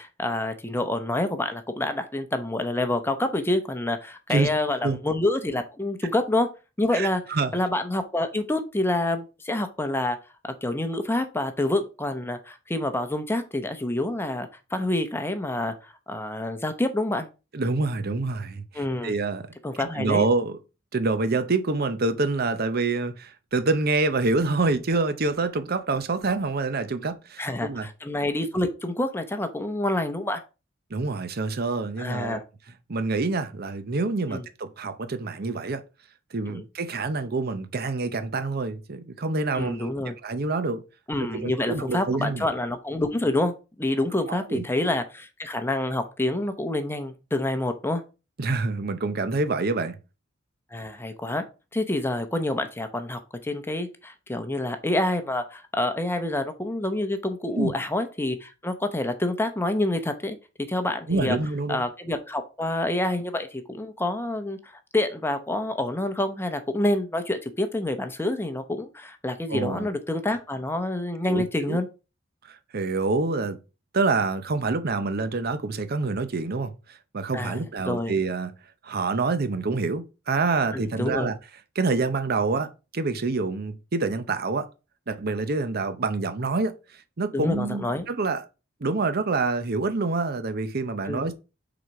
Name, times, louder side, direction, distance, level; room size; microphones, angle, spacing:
voice 1, 0.0-6.5 6.8-7.2 7.5-10.2 10.6-17.3 18.7-19.1 19.6-20.3 27.4-30.4 32.0-32.4 34.3-34.4 36.5-36.6 39.5-40.1 41.1-48.0 50.7-51.4 51.7-60.4 60.7-61.4 61.7-71.9 77.3-78.2 80.7-81.3 87.3-88.0 91.1-91.3, left 1 dB, 10° left, 0.8 m, -27 dB
voice 2, 6.9-7.5 17.5-19.4 19.8-20.6 20.9-27.9 30.9-32.4 32.9-35.8 36.3-39.9 40.2-40.8 41.3-42.5 44.3-44.6 48.4-50.0 57.6-57.7 61.1-61.8 69.5-69.9 71.2-71.8 72.5-73.6 73.9-78.5 78.8-81.4 81.7-84.7 85.1-86.7 87.2-88.5 88.8-91.3, right 3 dB, 50° right, 0.7 m, -26 dB
6.2 x 4.1 x 4.7 m
head